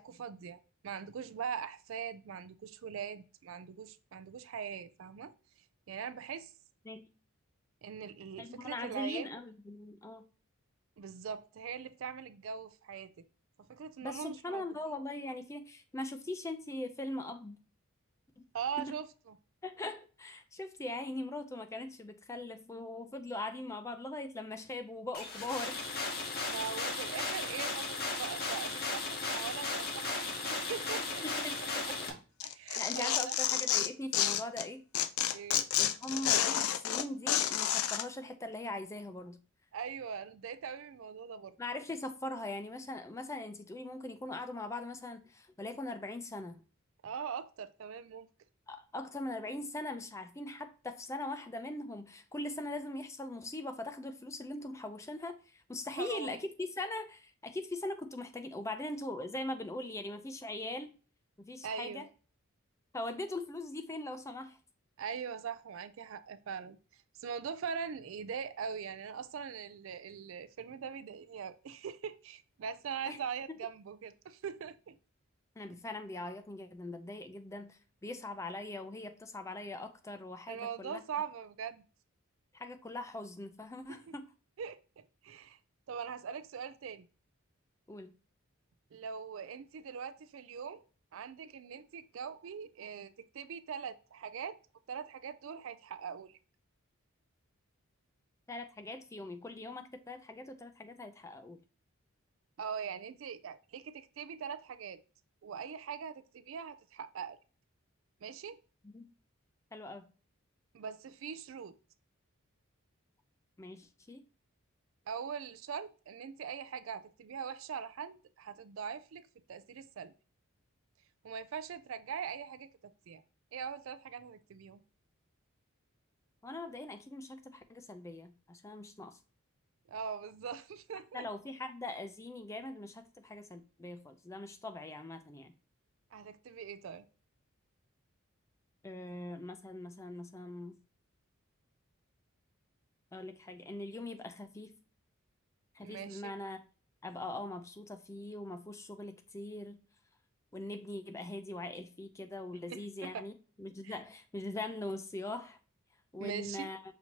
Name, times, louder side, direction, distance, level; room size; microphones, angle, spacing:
voice 1, 0.0-5.3 5.9-6.5 7.8-9.3 11.0-13.3 13.7-14.6 18.5-19.4 26.4-31.2 31.6-32.2 32.4-33.4 35.3-35.7 39.7-41.6 47.0-48.3 56.0-56.4 61.6-62.1 65.0-66.8 67.2-75.0 80.5-81.8 83.9-84.1 84.6-85.6 85.9-87.0 88.9-90.8 91.1-94.6 94.9-96.4 102.6-105.0 105.4-107.4 108.2-108.6 110.7-111.7 115.1-120.1 121.2-122.7 123.1-123.2 123.5-124.8 129.9-131.3 136.1-137.0 145.8-146.3 152.7-153.2 153.8-154.0 156.2-156.7, right 7 dB, 65° right, 0.4 m, -41 dB
voice 2, 8.4-10.2 14.0-17.6 18.4-18.5 18.8-18.9 19.6-25.8 30.9-31.9 32.8-34.8 35.8-39.4 41.6-46.6 48.7-60.9 61.4-62.0 62.9-64.6 73.1-73.2 73.5-73.6 75.6-81.0 82.5-84.3 87.9-88.1 98.5-101.6 108.8-109.1 109.7-110.1 113.6-114.2 126.4-129.2 131.1-135.5 138.8-140.8 143.1-144.8 145.7-146.6 147.0-149.8 150.5-153.3 153.6-155.6 156.1-156.8, left 2 dB, 15° left, 0.4 m, -41 dB
sound 1, 25.1-32.1, left 3 dB, 45° left, 0.9 m, -36 dB
Tearing, 32.4-34.7 34.9-38.0, left 11 dB, 90° left, 0.4 m, -30 dB
5.9 x 2.7 x 2.8 m
head